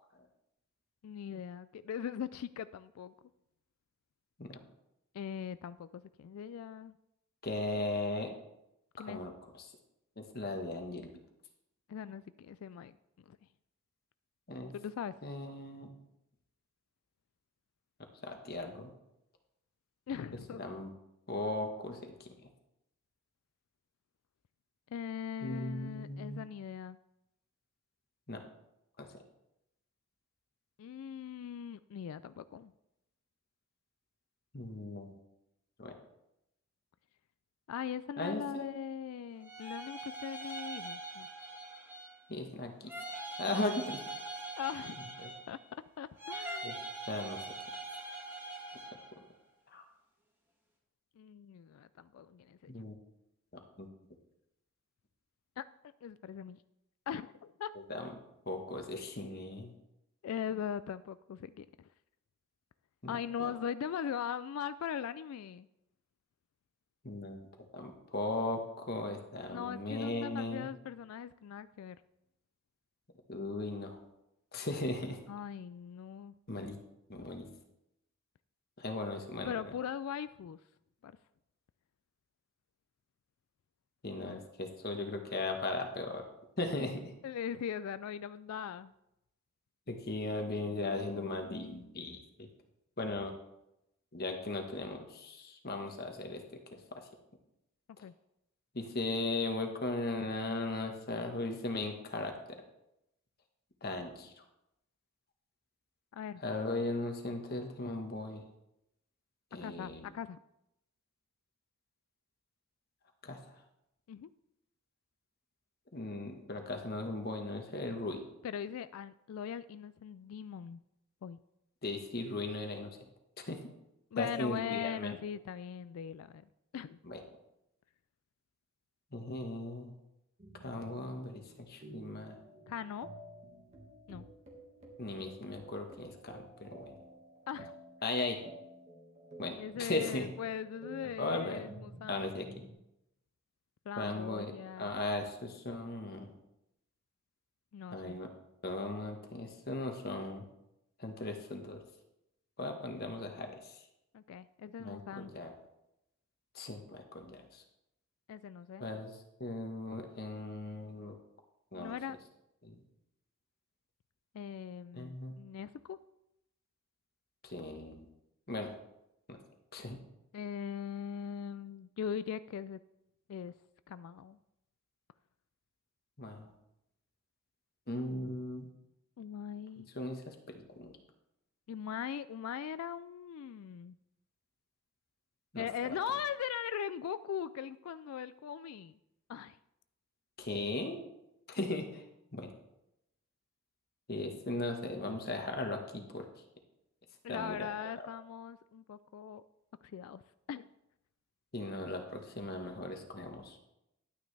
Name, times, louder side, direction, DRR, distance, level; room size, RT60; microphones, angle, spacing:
voice 1, 1.0-3.1 5.1-6.9 9.0-9.2 11.9-13.0 13.3-13.4 14.7-15.2 20.1-20.6 24.9-27.0 30.8-32.7 37.7-41.3 44.6-45.0 45.5-45.6 46.0-46.7 51.2-52.7 55.6-55.7 56.0-56.6 57.1-57.7 60.2-61.9 63.1-65.7 69.5-72.0 75.3-76.3 79.4-80.6 81.0-81.1 84.2-84.4 87.2-88.9 98.0-98.1 106.1-106.4 109.6-110.4 114.1-114.3 118.4-120.8 121.2-121.4 124.1-127.0 132.7-133.1 134.1-134.2 137.5-137.7 139.5-142.3 143.9-144.9 147.7-148.2 154.1-155.3 158.3-158.9 161.7-162.2 164.3-166.0 170.3-172.8 173.3-173.5 173.9-174.4 179.2-179.9 181.7-184.0 185.6-188.9 189.3-189.6 197.2-199.4 199.9-200.2 200.5-200.7, left 8 dB, 75° left, 15 dB, 0.3 m, -40 dB
voice 2, 7.4-8.3 9.0-9.7 10.2-11.1 14.5-14.7 15.2-15.9 18.2-18.9 20.5-20.9 21.3-22.3 25.4-26.5 28.3-28.4 29.0-29.2 34.5-35.1 35.8-35.9 38.2-38.7 42.3-44.0 45.2-45.3 46.6-46.7 47.1-47.4 49.7-49.8 52.7-52.9 53.8-53.9 57.9-58.1 58.5-59.7 63.0-63.5 67.0-67.4 67.7-70.7 73.3-74.0 74.5-75.2 76.5-76.8 77.1-77.5 78.8-79.7 84.0-86.2 86.6-87.1 89.9-92.5 93.0-93.3 94.1-96.4 96.7-97.1 98.7-102.6 103.8-104.4 106.4-108.4 109.5-110.1 113.2-113.4 115.9-118.2 121.8-123.0 123.4-123.6 124.1-125.1 127.0-127.2 129.1-129.9 130.6-132.4 135.0-137.0 138.0-138.4 139.4-140.3 141.2-141.7 142.1-142.4 144.0-144.5 144.8-146.3 147.9-148.3 148.6-150.4 151.0-151.8 152.6-153.8 154.8-155.5 156.5-157.6 158.8-161.1 161.7-161.9 162.6-162.8 164.9-165.3 167.4-168.0 168.5-168.7 169.3-169.4 169.7-170.0 176.2-176.5 177.9-178.7 179.9-181.0 185.5-185.9 190.4-191.0 191.5-192.0 192.3-192.5 194.1-196.2 197.3-197.7 198.0-198.1 201.5-203.6, left 2 dB, 45° left, 4 dB, 1.3 m, -38 dB
sound 1, 39.4-42.2 42.9-45.7 46.2-49.1, right 2 dB, 10° right, 2.4 m, -43 dB
sound 2, 130.4-142.7, right 1 dB, 30° right, 1.8 m, -52 dB
11.5 x 9.3 x 3.3 m, 0.84 s
head